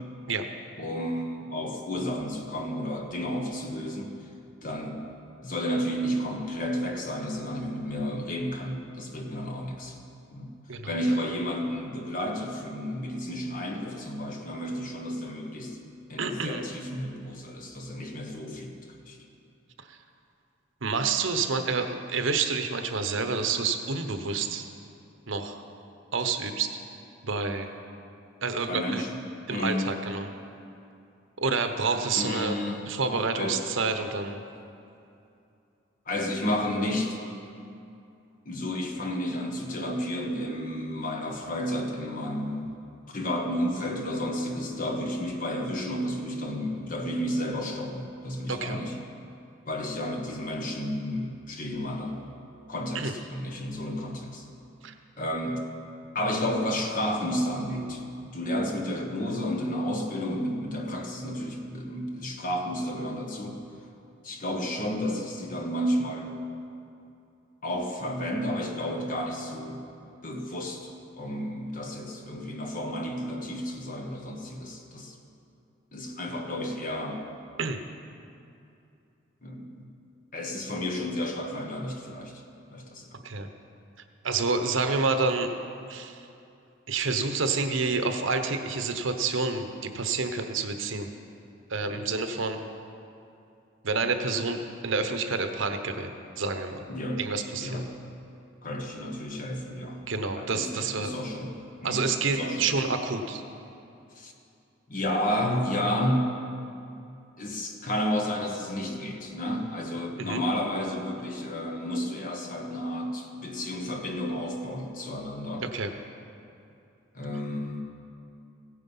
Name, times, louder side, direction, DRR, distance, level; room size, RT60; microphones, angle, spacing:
voice 1, 0.8-4.1 4.6-5.0 5.4-10.0 10.3-10.5 10.9-15.8 16.1-19.2 28.7-29.2 29.5-30.0 32.1-32.8 33.4-33.6 36.1-37.2 38.4-42.8 43.1-48.9 49.7-52.3 52.7-54.5 55.2-55.6 56.1-58.0 58.3-63.6 64.2-66.3 67.6-69.8 70.2-70.9 71.2-75.1 75.9-77.2 79.4-79.8 80.3-82.4 82.7-83.2 92.0-92.1 96.9-97.2 97.6-98.0 98.6-100.0 100.4-101.5 101.8-102.7 104.1-104.3 104.9-106.4 107.4-115.6 117.1-117.8, equal, 40° left, 2 dB, 1.4 m, -31 dB
voice 2, 16.2-16.6 19.8-20.0 20.8-24.7 25.3-25.6 26.1-26.8 27.2-27.7 28.4-29.0 29.5-30.3 31.4-32.6 32.9-34.4 48.5-48.8 52.9-53.1 54.8-54.9 77.6-77.8 83.2-83.5 84.2-85.5 85.9-86.2 86.9-91.1 91.7-92.6 93.8-96.1 96.4-96.8 97.2-97.8 100.1-101.1 101.8-103.4 110.2-110.4 115.6-115.9, right 4 dB, 75° right, 7 dB, 1.0 m, -28 dB
16.0 x 9.6 x 5.6 m, 2.6 s
head